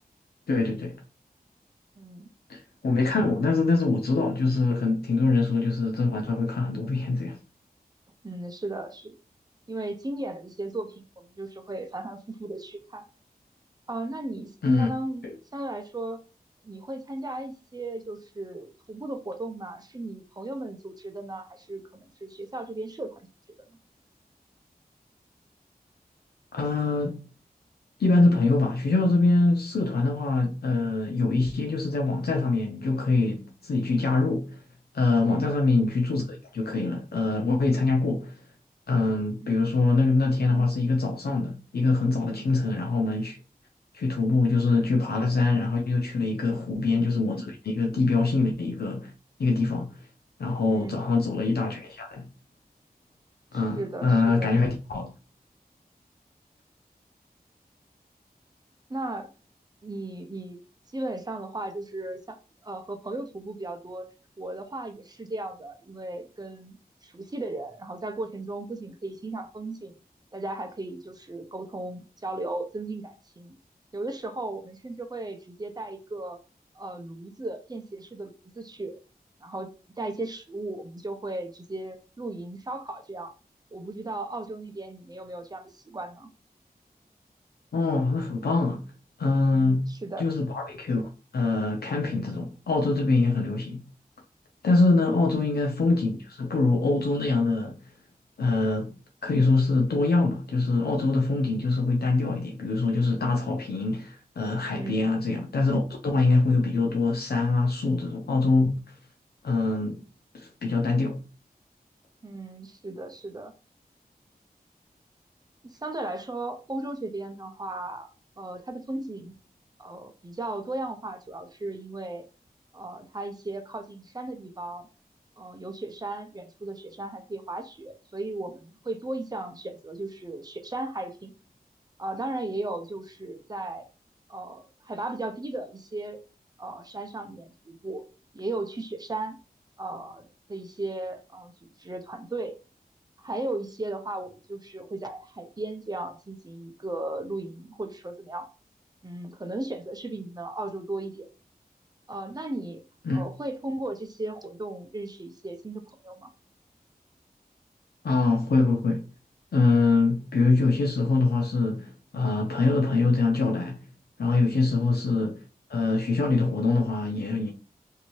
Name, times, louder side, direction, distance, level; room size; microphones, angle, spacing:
voice 1, 0.5-0.9 2.5-7.4 14.6-14.9 15.2-15.3 26.5-27.1 28.0-34.6 34.9-38.4 38.9-43.4 43.9-49.1 49.4-49.9 50.4-52.3 53.5-55.1 87.7-88.8 89.2-93.9 94.6-97.8 98.4-98.9 99.2-108.8 109.4-110.0 110.3-111.2 153.0-153.2 158.0-159.0 159.5-163.8 164.2-165.4 165.7-167.5, left 3 dB, 85° left, 0.5 m, -24 dB
voice 2, 2.0-2.3 3.2-3.3 8.2-9.1 9.7-13.1 13.9-15.2 15.5-16.2 16.6-23.3 35.2-35.5 39.4-39.6 42.3-42.5 46.4-46.6 50.7-51.0 53.5-54.6 58.9-59.3 59.8-60.6 60.9-64.1 64.4-66.8 67.0-69.9 70.3-73.6 73.9-76.4 76.7-79.0 79.4-83.3 83.7-86.3 89.5-90.3 95.2-95.5 104.7-105.2 112.2-113.5 115.6-119.4 119.8-122.2 122.7-124.9 125.4-131.3 132.0-133.9 134.3-136.2 136.6-138.0 138.3-139.4 139.8-142.5 143.2-148.5 149.0-151.3 152.1-152.8 153.1-156.3 164.4-164.8, right 2 dB, 25° right, 0.6 m, -36 dB
2.7 x 2.6 x 3.0 m
wide cardioid pair, 60°, 16 cm